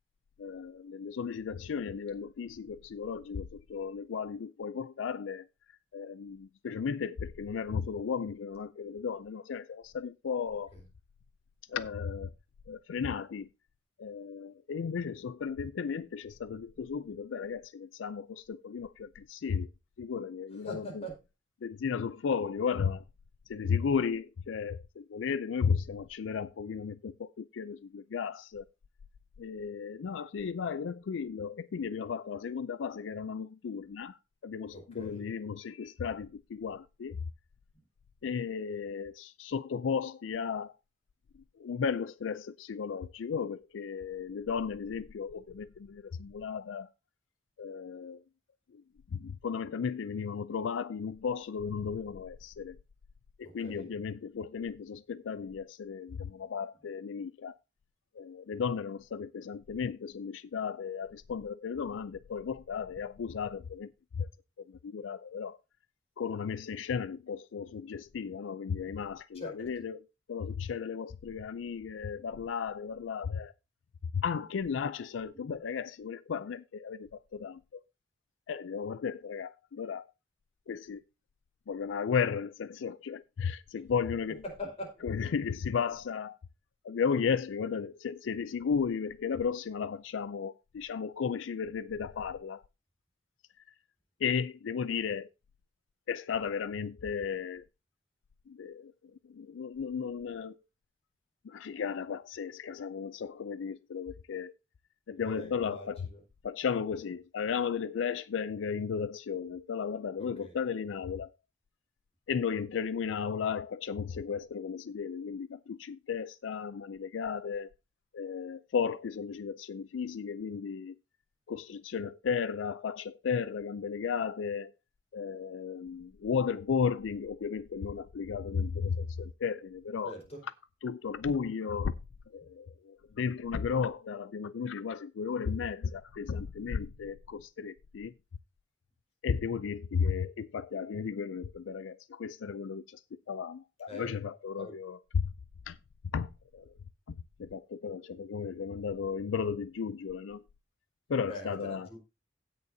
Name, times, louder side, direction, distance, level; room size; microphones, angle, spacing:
voice 1, 0.4-5.5 5.9-10.7 11.7-12.3 12.7-13.5 14.0-19.7 20.0-21.0 21.6-23.0 23.5-28.6 29.4-37.2 38.2-40.7 41.3-46.9 47.6-48.2 48.7-48.8 49.1-52.8 53.4-57.6 58.1-64.3 64.6-65.6 66.2-70.0 70.3-73.5 74.1-77.8 78.5-80.1 80.7-81.0 81.7-84.4 85.0-86.4 86.8-92.6 94.2-95.3 96.1-97.7 98.5-98.9 99.2-100.6 101.4-104.5 105.1-106.1 106.4-111.3 112.3-117.7 118.1-121.0 121.5-124.7 125.1-130.1 130.8-132.0 132.3-138.1 139.2-145.3 145.7-145.8 146.1-146.7 147.1-150.4 151.1-151.9, left 6 dB, 90° left, 0.4 m, -34 dB
voice 2, 20.5-21.2 34.7-35.3 53.4-53.9 69.3-69.7 84.4-85.0 105.2-106.2 110.2-110.6 130.0-130.4 143.9-144.1 144.6-144.7 151.2-152.0, equal, 35° left, 4.7 m, -43 dB
17.0 x 6.6 x 2.7 m
head